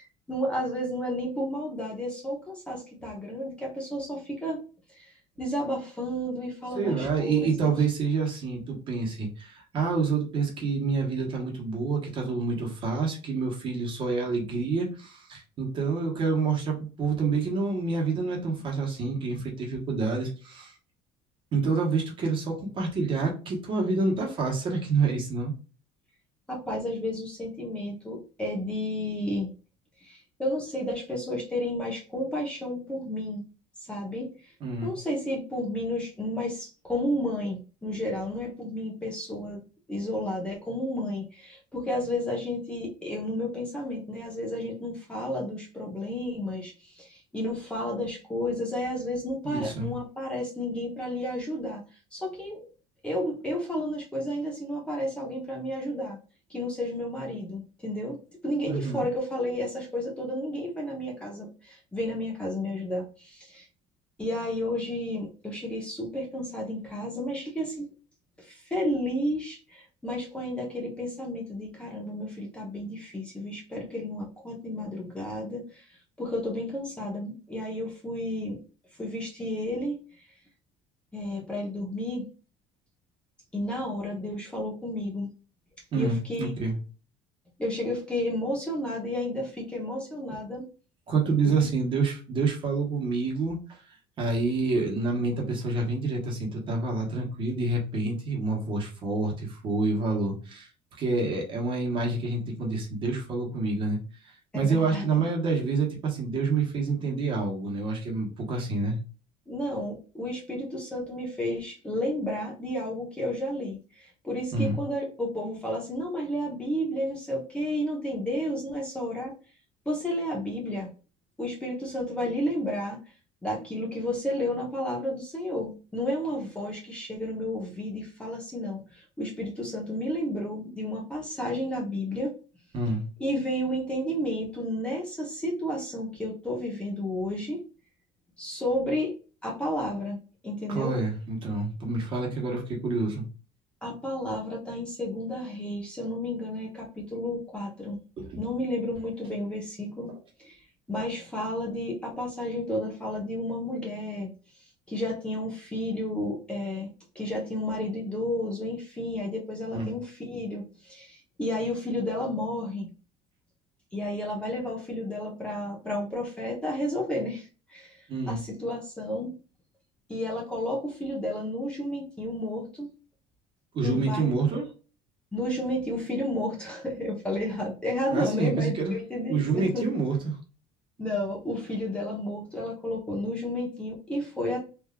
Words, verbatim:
Não, às vezes não é nem por maldade, é só o cansaço que está grande, que a pessoa só fica desabafando e fala Sei das lá, e, e talvez coisas. seja assim, tu pense, ah, os outros pensam que minha vida tá muito boa, que tá tudo muito fácil, que meu filho só é alegria, então eu quero mostrar pro povo também que não, minha vida não é tão fácil assim, que eu enfrentei dificuldades, então talvez tu queira só compartilhar que tua vida não tá fácil, será que não é isso, não? Rapaz, às vezes o sentimento é de, eu não sei, das pessoas terem mais compaixão por mim, sabe? Não Hum, sei se por mim, nos- mas como mãe, no geral, não é por mim, pessoa isolada, é como mãe. Porque às vezes a gente, eu no meu pensamento, né? Às vezes a gente não fala dos problemas e não fala das coisas, aí às vezes não, para, isso. não aparece ninguém para lhe ajudar. Só que eu, eu falando as coisas, ainda assim não aparece alguém para me ajudar, que não seja o meu marido, entendeu? Tipo, ninguém de fora Uhum. que eu falei essas coisas todas, ninguém vai na minha casa, vem na minha casa me ajudar. E aí hoje eu cheguei super cansada em casa, mas cheguei assim, feliz, mas com ainda aquele pensamento de caramba, meu filho tá bem difícil, eu espero que ele não acorde de madrugada, porque eu tô bem cansada. E aí eu fui, fui vestir ele para ele dormir, e na hora Deus falou comigo. E eu Hum, ok. fiquei, eu cheguei, eu fiquei emocionada e ainda fico emocionada. Quando tu diz assim, Deus, Deus falou comigo, aí na mente a pessoa já vem direto assim, tu tava lá tranquilo, de repente uma voz forte foi e falou. Porque é, é uma imagem que a gente tem quando diz assim, Deus falou comigo, né? É Mas eu acho que na verdade. maioria das vezes é tipo assim, Deus me fez entender algo, né? Eu acho que é um pouco assim, né? Não, o Espírito Santo me fez lembrar de algo que eu já li. Por isso que Hum, quando o povo fala assim, não, mas lê a Bíblia, e não sei o quê, e não tem Deus, não é só orar. Você lê a Bíblia, o Espírito Santo vai lhe lembrar daquilo que você leu na palavra do Senhor. Não é uma voz que chega no meu ouvido e fala assim, não. O Espírito Santo me lembrou de uma passagem na Bíblia hum, e veio o entendimento nessa situação que eu estou vivendo hoje sobre a palavra, qual entendeu? é? Então, pô, me fala que agora eu fiquei curioso. A palavra está em Segunda Reis, se eu não me engano, é capítulo quatro. Não me lembro muito bem o versículo, mas fala de, a passagem toda fala de uma mulher que já tinha um filho, é, que já tinha um marido idoso, enfim, aí depois ela tem um Hum, filho, e aí o filho dela morre, e aí ela vai levar o filho dela para para um profeta resolver, né, a hum, situação. E ela coloca o filho dela no jumentinho morto o e jumentinho vai morto? no jumentinho, o filho morto. Eu falei errado. Errado Ah, não, sim, né? eu pensei Mas que eu era o entendi. jumentinho morto. Não, o filho dela morto, ela colocou no jumentinho e foi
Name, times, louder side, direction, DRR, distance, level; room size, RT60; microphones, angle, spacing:
voice 1, 0.0-4.6 4.9-7.7 26.5-29.5 30.0-33.4 33.9-34.5 34.8-39.6 39.9-51.8 52.1-52.7 53.0-56.2 56.5-63.7 64.2-67.9 68.4-75.8 76.2-78.6 79.0-80.0 81.1-82.3 83.5-85.3 85.9-86.5 87.6-90.6 91.6-91.7 104.5-105.0 109.5-119.3 119.9-120.9 121.4-123.0 123.4-132.3 133.2-137.6 138.4-139.1 139.4-141.0 143.8-148.0 148.4-150.1 150.4-150.6 150.9-154.3 154.9-156.9 157.1-162.9 163.9-169.3 170.1-172.9 173.8-174.3 175.3-179.9 181.0-184.6, left 1 dB, 10° left, -2 dB, 0.9 m, -32 dB
voice 2, 6.8-20.7 21.5-25.5 34.6-34.9 49.4-49.9 58.7-59.1 85.9-86.8 91.1-93.8 94.2-100.7 101.0-104.0 104.5-109.0 114.5-114.8 132.7-133.0 140.7-143.2 148.2-148.4 159.7-159.9 168.1-168.4 173.7-174.7 178.1-179.0 179.3-180.4, right 4 dB, 40° right, 0 dB, 1.1 m, -28 dB
3.5 x 2.6 x 2.3 m, 0.34 s
cardioid pair, 145°, 13 cm